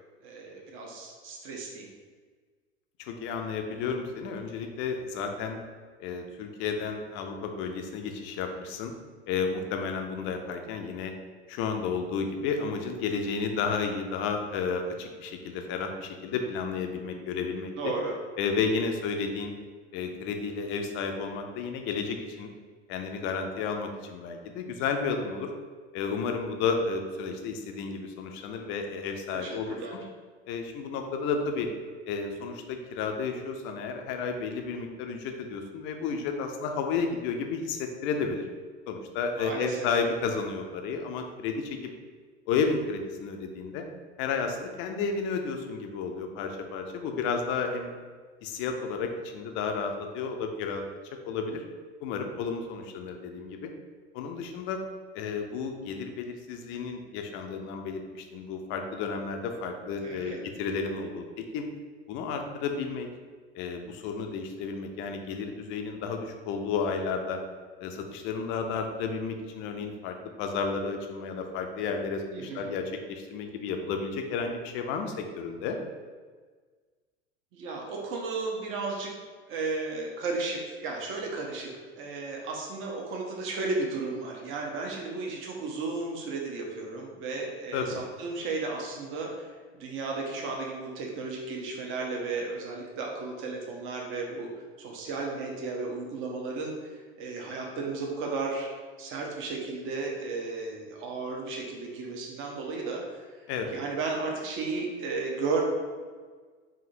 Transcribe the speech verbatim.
eee, biraz stresliyim. Çok iyi anlayabiliyorum seni. Öncelikle zaten, eee, Türkiye'den Avrupa bölgesine geçiş yapmışsın. Eee, muhtemelen bunu da yaparken yine şu anda olduğu gibi amacın geleceğini daha iyi, daha, eee, açık bir şekilde, ferah bir şekilde planlayabilmek, görebilmekti. Doğru. Eee, ve yine söylediğin, eee, krediyle ev sahibi olmak da yine gelecek için, kendini garantiye almak için belki de güzel bir adım olur. Eee, umarım bu da, eee, bu süreçte istediğin gibi sonuçlanır ve e ev sahibi olursun. Teşekkürler. Eee, şimdi bu noktada da tabii, eee, sonuçta kirada yaşıyorsan eğer her ay belli bir miktar ücret ödüyorsun ve bu ücret aslında havaya gidiyor gibi hissettirebilir. Sonuçta, eee, ev Maalesef. sahibi kazanıyor parayı ama kredi çekip o evin kredisini ödediğinde her ay aslında kendi evini ödüyorsun gibi oluyor parça parça. Bu biraz daha hem hissiyat olarak içinde daha rahatlatıyor olabilir rahatlatacak olabilir. Umarım olumlu sonuçlanır dediğim gibi. Onun dışında, eee, bu gelir belirsizliğinin yaşandığından belirtmiştin. Bu farklı dönemlerde farklı, eee, Evet. getirilerin olduğu. Peki, bunu arttırabilmek, eee, bu sorunu değiştirebilmek, yani gelir düzeyinin daha düşük olduğu aylarda, eee, satışlarını daha da arttırabilmek için örneğin farklı pazarlara açılma ya da farklı yerlere Hı satışlar hı. gerçekleştirme gibi yapılabilecek herhangi bir şey var mı sektöründe? Ya, o konu birazcık, eee, karışık. Yani, şöyle karışık, eee, aslında o konuda da şöyle bir durum var. Yani, ben şimdi bu işi çok uzun süredir yapıyorum ve, eee, Tabii. sattığım şey de aslında dünyadaki şu andaki bu teknolojik gelişmelerle ve özellikle akıllı telefonlar ve bu sosyal medya ve uygulamaların, eee, hayatlarımıza bu kadar sert bir şekilde, eee, ağır bir şekilde girmesinden dolayı da, Evet. yani, ben artık şeyi, eee, gör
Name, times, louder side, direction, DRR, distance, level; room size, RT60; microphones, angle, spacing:
voice 1, 0.2-1.9 17.8-18.1 29.3-30.0 39.3-39.9 60.0-60.4 72.3-72.7 77.5-79.1 79.5-81.7 82.0-89.5 89.7-94.5 94.8-98.7 99.0-103.4 103.7-105.6, right 3 dB, 35° right, 0 dB, 0.8 m, -34 dB
voice 2, 3.0-5.6 6.0-8.9 9.3-11.1 11.5-17.9 18.4-19.5 19.9-22.5 22.9-25.5 25.9-30.0 30.5-31.7 32.0-38.4 38.9-41.8 42.5-43.9 44.2-47.9 48.4-50.8 51.2-51.6 52.0-53.7 54.1-54.8 55.1-61.7 62.1-63.1 63.5-67.4 67.8-75.8 87.7-88.0 103.5-103.8, left 5 dB, 35° left, 4 dB, 0.5 m, -32 dB
4.8 x 2.7 x 2.6 m, 1.5 s
figure-of-eight pair, 75°, 34 cm